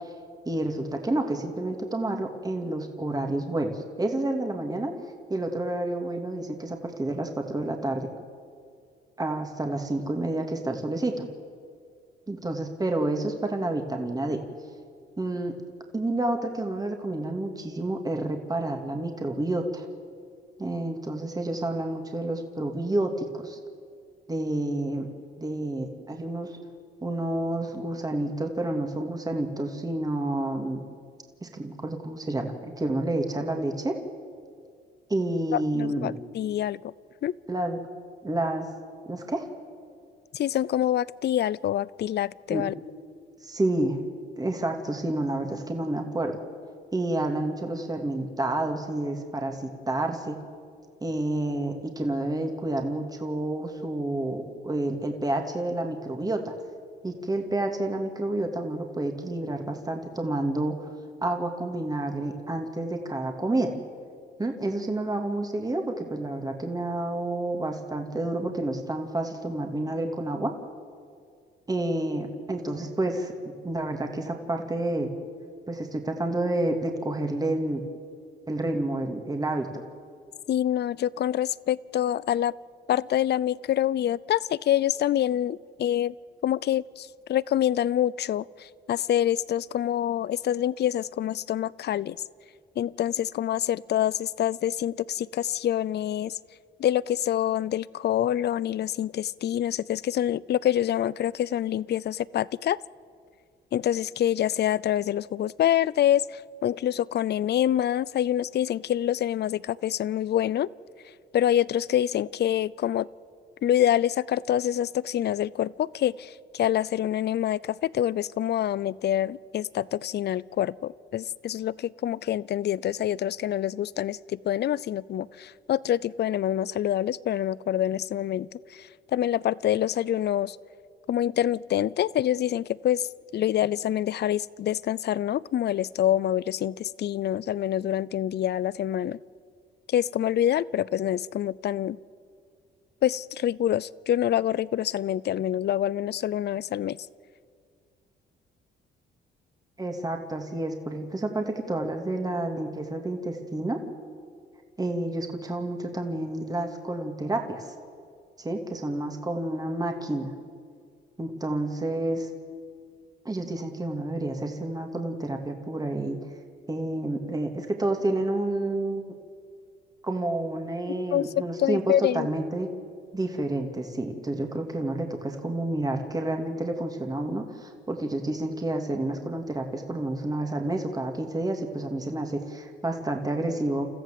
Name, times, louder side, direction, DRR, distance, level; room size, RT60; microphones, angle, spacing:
voice 1, 0.5-4.9 5.3-8.1 9.2-11.2 12.3-14.4 15.2-15.5 15.9-19.9 20.6-23.6 24.3-25.1 25.4-26.6 27.0-30.8 31.4-34.0 35.1-36.2 37.5-37.8 38.2-38.7 39.1-39.4 42.5-42.6 43.4-44.0 44.4-46.4 46.9-50.4 51.0-56.5 57.0-60.7 61.2-63.7 64.4-70.5 71.7-73.3 73.6-75.1 75.7-77.8 78.5-79.8 149.8-153.8 154.8-157.7 158.4-160.3 161.2-162.3 163.2-166.2 166.7-169.0 170.0-172.7 173.1-183.8, right 2 dB, 20° right, 4 dB, 2.5 m, -29 dB
voice 2, 35.7-36.9 37.2-37.3 40.3-42.7 80.5-82.5 82.9-86.1 86.4-92.2 92.8-96.4 96.8-102.8 103.7-110.7 111.3-113.1 113.6-130.6 131.1-139.2 139.9-142.0 143.0-147.0 171.1-172.3, left 11 dB, 55° left, 22 dB, 0.5 m, -26 dB
29.0 x 14.5 x 7.6 m, 2.2 s
cardioid pair, 90°, 20 cm